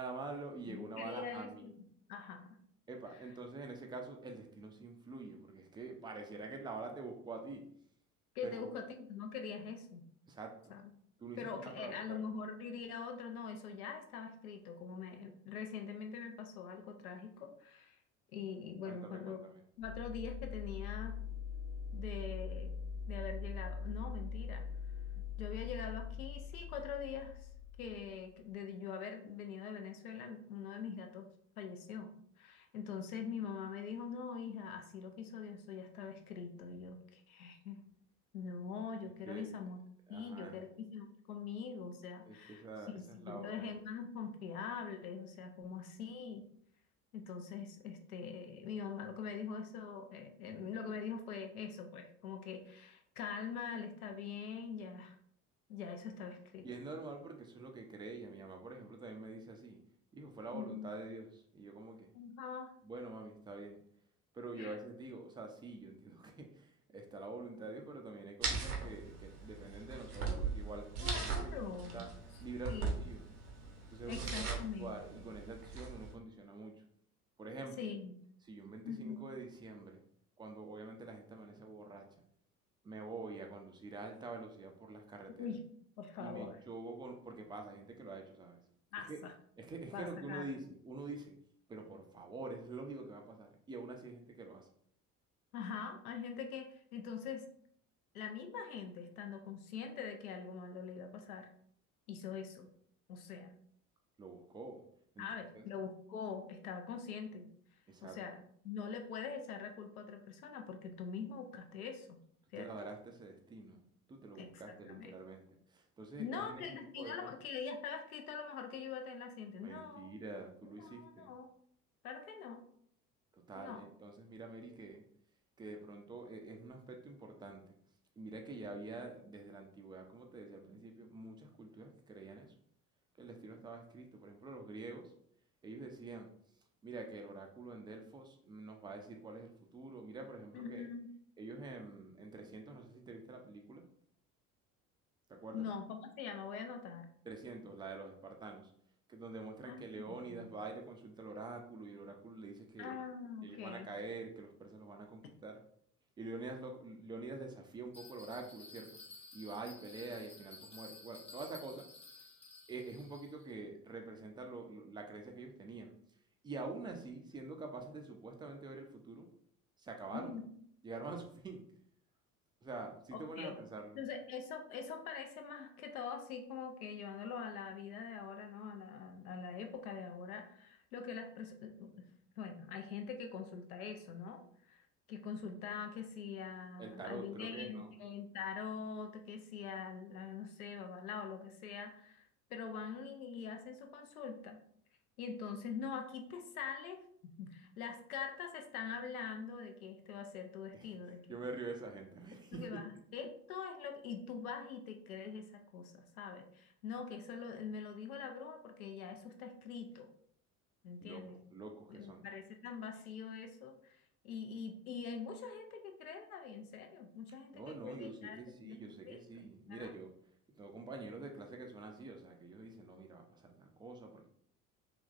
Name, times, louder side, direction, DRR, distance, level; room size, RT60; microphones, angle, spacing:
voice 1, 0.0-1.7 2.9-7.7 8.4-8.7 10.3-10.8 11.2-12.2 18.9-19.6 39.3-39.5 40.1-40.6 42.3-42.9 43.2-43.5 56.6-59.8 60.1-62.1 62.8-63.8 64.3-71.6 71.9-72.1 72.4-73.3 73.9-76.7 77.4-77.9 78.4-80.0 80.4-82.1 82.8-85.5 86.2-88.6 89.1-89.2 89.6-91.3 91.7-94.7 104.2-104.8 105.2-105.3 105.5-105.6 107.9-108.2 112.6-113.8 114.1-115.4 115.7-116.6 117.0-117.3 119.6-121.3 123.5-125.0 125.6-127.7 128.2-132.5 133.2-135.1 135.6-136.3 136.8-140.9 141.4-143.9 145.3-145.7 147.3-148.7 149.1-152.9 153.4-155.6 156.2-159.0 159.3-161.9 162.7-165.9 166.4-169.3 169.8-170.4 170.8-171.6 172.6-174.0 186.8-187.9 200.7-200.9 201.3-202.8 211.0-211.2 211.5-212.2 217.5-220.1 220.5-224.3, right 3 dB, 10° right, 3 dB, 0.3 m, -47 dB
voice 2, 0.7-1.8 2.1-2.5 8.3-10.0 10.7-10.9 11.4-18.0 18.3-19.4 19.8-21.2 21.9-22.7 23.1-24.6 25.4-27.5 27.8-31.3 31.6-37.8 38.3-39.8 40.1-46.4 47.1-55.2 55.7-56.7 60.5-60.9 62.1-62.7 64.5-64.8 71.0-72.0 72.6-73.0 74.1-75.0 77.8-78.1 78.8-79.2 85.4-85.6 86.0-86.6 88.9-89.3 89.9-90.5 95.5-97.5 98.1-101.5 102.1-102.7 103.1-103.5 105.2-107.5 108.0-108.4 108.6-112.2 112.5-112.9 114.4-115.1 116.2-120.1 120.8-121.5 122.0-122.6 123.5-123.8 140.5-141.1 145.5-147.1 149.7-150.5 152.8-153.9 170.1-170.5 173.1-173.6 173.9-182.1 182.4-184.4 184.7-192.2 192.5-194.6 195.2-201.4 202.5-210.1 210.8-211.4 211.9-218.8 219.0-219.9, left 6 dB, 70° left, 5 dB, 0.6 m, -44 dB
sound 1, 19.8-28.5, left 6 dB, 45° left, 1.2 m, -42 dB
sound 2, 68.4-76.1, right 4 dB, 75° right, 0.8 m, -40 dB
Bell, 157.9-163.5, left 3 dB, 15° left, 0.8 m, -55 dB
3.4 x 3.0 x 2.4 m, 0.63 s
figure-of-eight pair, 60°, 45 cm